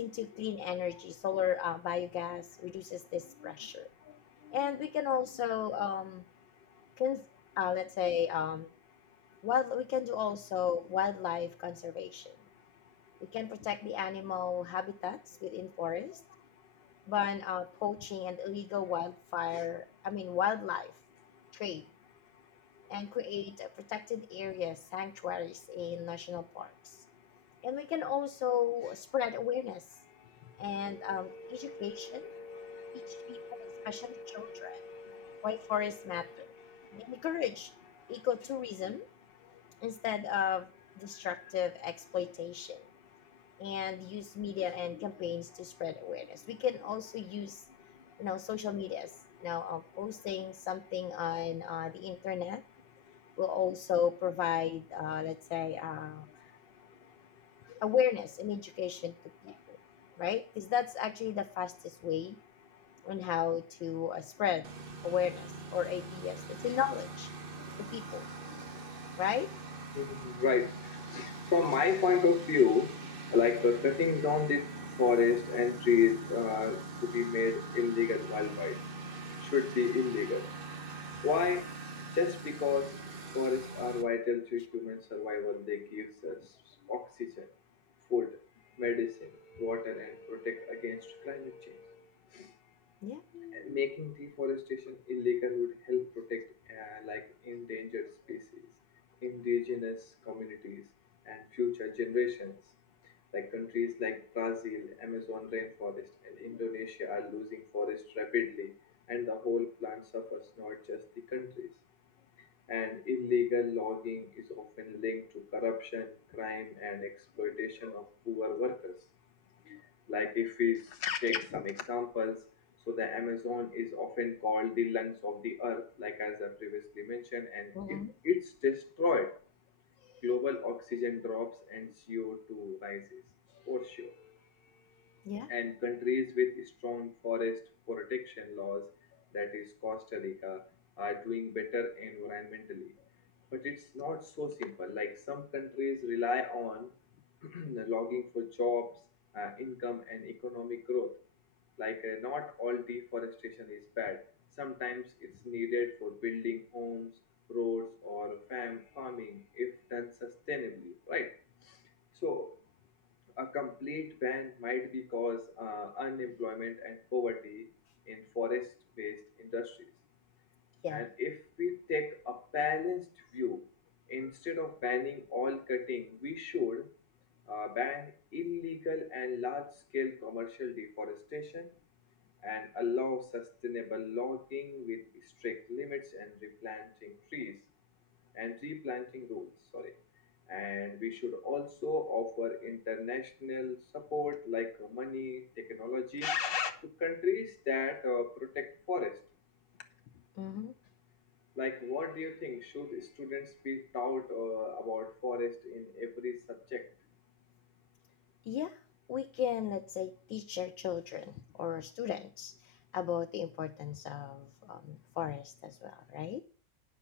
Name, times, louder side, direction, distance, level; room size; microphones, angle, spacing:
voice 1, 0.0-4.2 4.4-6.2 7.0-7.2 7.6-8.7 9.4-12.4 13.2-16.2 17.1-20.9 21.5-21.8 22.9-27.0 27.6-29.8 30.6-32.3 33.1-33.4 33.8-34.8 35.4-36.5 36.9-37.7 38.1-39.1 39.8-40.7 41.0-42.8 43.6-47.6 48.2-49.1 49.4-52.6 53.4-56.3 57.7-59.1 59.4-59.8 60.2-62.4 63.0-64.7 65.0-68.6 69.2-69.5 93.0-93.8 106.5-106.6 119.7-119.8 127.7-128.1 133.5-133.6 135.2-135.5 170.8-171.0 174.2-174.3 200.4-200.7 208.5-208.8 209.1-216.4, left 10 dB, 85° left, 1.4 m, -35 dB
voice 2, 30.3-37.3 38.0-38.3 44.6-44.7 46.5-46.6 47.5-47.6 48.1-48.2 49.3-49.4 57.0-57.2 66.6-66.8 68.7-68.8 69.9-78.8 79.4-80.5 81.2-81.7 82.1-83.0 83.3-86.4 86.9-87.5 88.1-88.4 88.8-92.1 92.3-92.5 93.5-96.4 96.7-98.6 99.2-100.0 100.3-100.8 101.3-102.5 103.3-108.7 109.1-111.0 111.3-111.7 112.7-119.0 120.1-122.4 122.9-128.0 128.2-129.4 130.2-133.2 133.7-134.4 135.5-137.6 137.9-138.9 139.3-140.6 141.0-142.9 143.5-146.9 147.4-149.0 149.3-151.2 151.8-154.2 154.6-157.1 157.5-161.3 161.7-161.8 162.2-162.5 163.4-167.7 168.1-168.7 169.0-169.8 170.9-173.0 173.3-173.6 174.1-176.9 177.5-181.7 182.4-185.0 185.4-187.6 188.3-189.9 190.5-196.7 197.0-199.2 201.6-206.9, left 6 dB, 35° left, 1.1 m, -34 dB
Engine, 64.6-84.0, right 3 dB, 40° right, 1.0 m, -43 dB
9.5 x 6.1 x 6.9 m
omnidirectional pair, 2.0 m